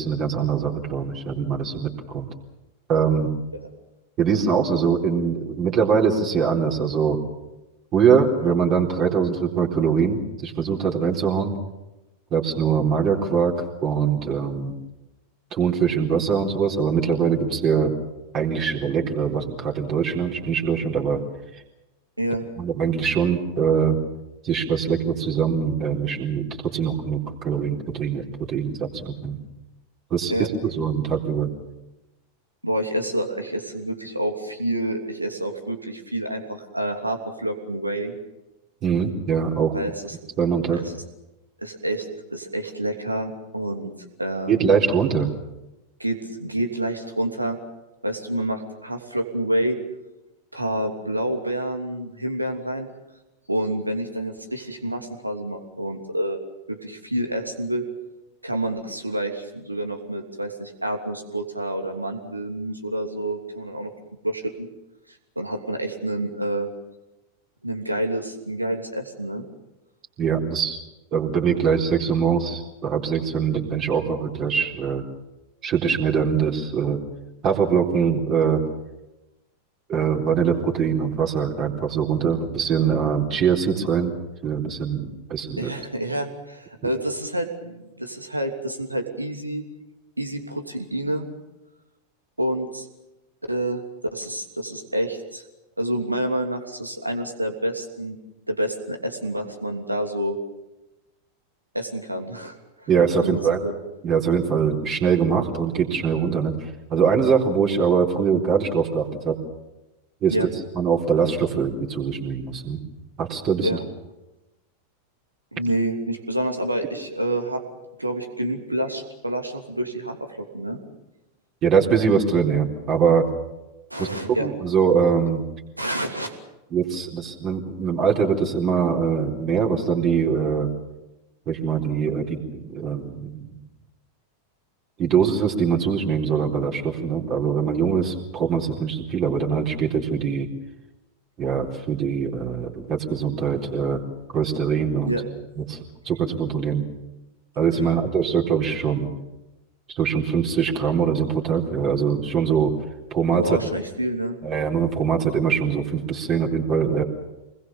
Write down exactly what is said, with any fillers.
ist eine ganz andere Sache, glaube ich, ja, wie man das so mitbekommt. Ähm, ja, wie ist es denn auch so? so in, mittlerweile ist es hier anders. Also früher, wenn man dann dreitausendfünfhundert Kalorien sich versucht hat reinzuhauen, gab es nur Magerquark und ähm, Thunfisch im Wasser und sowas. Aber mittlerweile gibt es ja eigentlich leckere Sachen, gerade in Deutschland. Ich bin nicht in Deutschland, aber ja. Man hat eigentlich schon äh, sich was Leckeres zusammenmischen äh, und trotzdem noch genug Kalorien, Protein, Protein abzubekommen. Was ja. isst du so am Tag über? Boah, ich esse, ich esse wirklich auch viel, ich esse auch wirklich viel einfach äh, Haferflocken Whey. Mhm, ja, auch. Zweimal am Tag. Ist, ist, echt, ist echt lecker und äh, geht leicht runter. Geht, geht leicht runter. Weißt du, man macht Haferflocken Whey, paar Blaubeeren, Himbeeren rein. Und wenn ich dann jetzt richtig Massenphase mache und äh, wirklich viel essen will, kann man das vielleicht sogar noch mit, weiß nicht, Erdnussbutter oder Mandelmus oder so, kann man auch noch überschütten. Dann hat man echt ein, äh, ein, geiles, ein geiles Essen, ne? Ja, das also bei mir gleich sechs Uhr morgens, halb sechs, wenn, wenn ich aufwache, gleich äh, schütte ich mir dann das äh, Haferflocken, äh, Äh, Vanilleprotein und Wasser einfach so runter. Ein bisschen äh, Chia Seeds rein, für ein bisschen, bisschen ja, ja, das ist halt, das ist halt, das sind halt easy, easy Proteine und äh, das ist, das ist echt, also meiner Meinung nach ist das eines der besten, der besten Essen, was man da so essen kann. Ja, ist auf jeden Fall. Ja, ist auf jeden Fall schnell gemacht und geht schnell runter. Ne? Also eine Sache, wo ich aber früher gar nicht drauf geachtet habe, ist, ja. dass man auf Ballaststoffe irgendwie zu sich nehmen muss. Ne? Achtest du da ein bisschen? Nee, nicht besonders, aber ich äh, habe, glaube ich, genug Ballast, Ballaststoffe durch die Haferflocken, ne? Ja, da ist ein bisschen was drin, ja. Aber musst du gucken, ja. also ähm, jetzt, das, mit, mit dem Alter wird es immer äh, mehr, was dann die, äh, sag ich mal, die, die, äh, die Dosis ist, die man zu sich nehmen soll an Ballaststoffen. Ne? Also wenn man jung ist, braucht man es jetzt nicht so viel, aber dann halt später für die, ja, für die äh, Herzgesundheit, äh, Cholesterin und ja. Zucker zu kontrollieren. Also jetzt in meinem Alter ist das, glaube ich, schon, ich glaube schon fünfzig Gramm oder so pro Tag. Ja, also schon so pro Mahlzeit. Viel, ne? Ja, nur pro Mahlzeit immer schon so fünf bis zehn auf jeden Fall. Ja.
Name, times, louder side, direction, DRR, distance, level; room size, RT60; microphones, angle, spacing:
voice 1, 0.0-2.3 2.9-3.3 4.2-7.2 7.9-11.6 12.3-13.5 13.8-14.7 15.5-17.9 18.3-21.2 22.6-24.0 24.4-29.4 30.1-31.5 38.8-39.7 40.4-40.8 44.5-45.3 70.2-70.8 71.1-75.0 75.6-77.0 77.4-78.6 79.9-84.1 84.4-85.7 102.9-103.6 104.0-109.4 110.2-110.5 110.7-112.8 113.2-113.8 121.6-123.2 124.0-124.1 124.4-125.4 126.7-130.7 131.5-133.5 135.0-140.5 141.4-144.0 144.3-145.1 145.6-145.8 146.0-146.8 147.6-149.1 149.9-152.7 153.1-153.6 154.4-157.0, right 6 dB, 35° right, 0 dB, 4.1 m, -22 dB
voice 2, 32.6-38.1 39.7-40.1 40.7-41.0 41.6-44.7 46.0-47.6 48.0-49.8 50.5-52.9 53.5-56.4 56.7-57.8 58.4-63.9 64.2-64.7 65.3-66.7 67.6-69.4 85.6-89.7 90.2-91.3 92.4-92.9 93.5-93.8 94.1-95.4 95.8-98.2 98.5-100.4 101.7-102.9 103.2-103.7 110.3-110.5 113.6-113.8 115.5-117.6 118.0-120.8 123.9-124.5 125.8-126.4 145.1-145.2 147.8-148.0 153.3-154.4, right 1 dB, 85° right, 5 dB, 3.0 m, -28 dB
27.0 x 21.0 x 7.2 m, 0.99 s
figure-of-eight pair, 90°, 0 cm